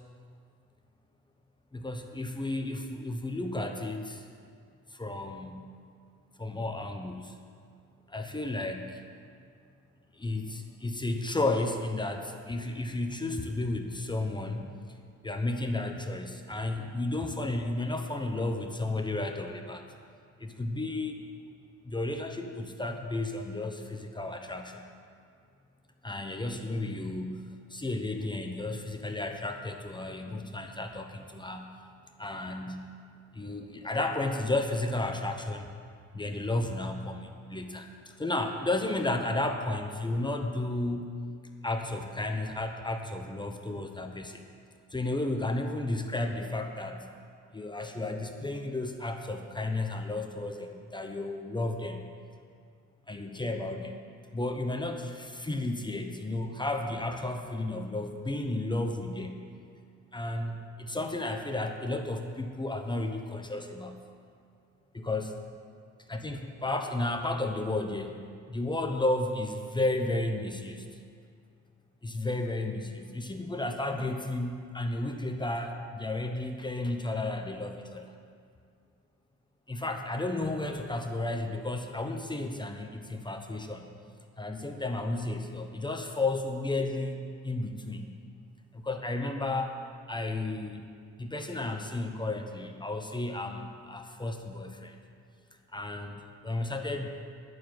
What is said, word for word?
because if we if if we look at it from from all angles, I feel like it's it's a choice in that if if you choose to be with someone, you are making that choice, and you don't fall in you may not fall in love with somebody right off the bat. It could be your relationship could start based on just physical attraction, and you just maybe you see a lady and you're just physically attracted to her, you move to her and start talking to her, and you at that point it's just physical attraction, then the love will now come in later. So now it doesn't mean that at that point you will not do acts of kindness, act- acts of love towards that person. So in a way we can even describe the fact that you as you are displaying those acts of kindness and love towards them, that you love them and you care about them. But you might not feel it yet, you know, have the actual feeling of love, being in love with them. And it's something I feel that a lot of people are not really conscious about. Because I think perhaps in our part of the world here, the word love is very, very misused. It's very, very misused. You see people that start dating and a week later they're already telling each other that they love each other. In fact, I don't know where to categorize it because I wouldn't say it's an it's infatuation. And at the same time, I won't say it's love. It just falls weirdly in between. Because I remember I the person I am seeing currently, I would say I'm a first boyfriend. And when we started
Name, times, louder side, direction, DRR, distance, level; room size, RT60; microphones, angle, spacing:
voice 1, 1.7-4.2 4.9-5.7 6.4-7.3 8.1-9.0 10.1-14.7 15.2-19.8 20.4-21.2 21.8-24.9 26.0-31.7 32.2-32.9 33.3-35.7 36.1-41.1 41.6-44.4 44.9-47.1 47.5-52.1 53.1-54.0 54.3-59.5 60.1-64.0 64.9-65.4 66.1-68.2 68.5-70.9 72.0-78.1 79.7-83.9 84.4-88.1 88.7-89.8 90.1-90.8 91.2-94.9 95.7-97.1, left 2 dB, 15° left, 4 dB, 0.9 m, -33 dB
9.3 x 6.9 x 7.9 m, 2.2 s
cardioid pair, 90°, 30 cm